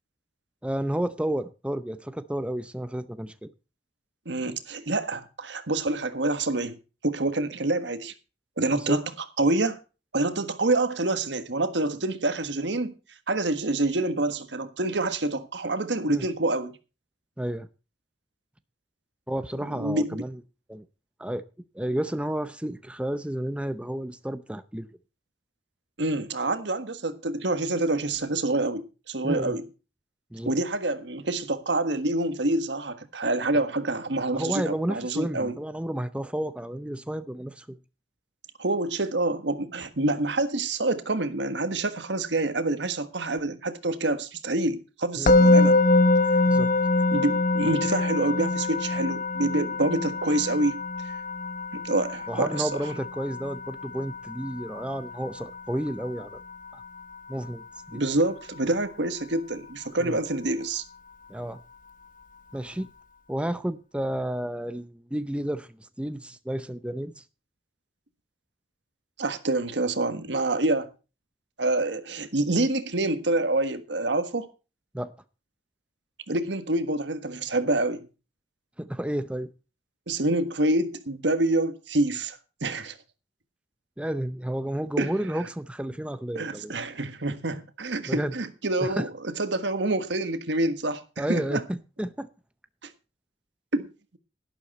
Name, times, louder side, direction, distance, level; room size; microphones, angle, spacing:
voice 1, 0.6-3.5 8.8-9.0 16.1-16.2 17.4-17.7 19.3-20.4 20.7-20.8 21.2-21.4 21.7-24.9 29.2-29.6 30.3-30.6 34.3-37.8 45.2-45.3 46.4-46.7 47.6-47.7 52.3-56.4 56.7-56.8 57.3-57.6 57.9-58.0 60.0-60.2 61.3-61.6 62.5-62.9 63.3-67.2 74.9-75.1 78.8-79.5 84.0-86.7 88.1-88.3 88.8-89.1 91.2-92.3, right 1 dB, 5° right, 0.6 m, -31 dB
voice 2, 4.2-6.8 7.0-8.1 8.6-9.0 9.4-9.8 10.1-12.9 13.3-16.8 19.6-20.2 26.0-29.7 30.4-35.6 38.6-45.8 47.1-50.8 51.7-52.7 57.9-60.8 69.2-70.9 71.6-74.5 76.3-78.1 80.1-83.0 85.0-85.1 86.3-91.6 92.8-92.9 93.7-93.9, right 2 dB, 75° right, 1.5 m, -27 dB
Musical instrument, 45.3-56.4, left 2 dB, 50° left, 1.1 m, -24 dB
12.0 x 11.5 x 4.2 m
head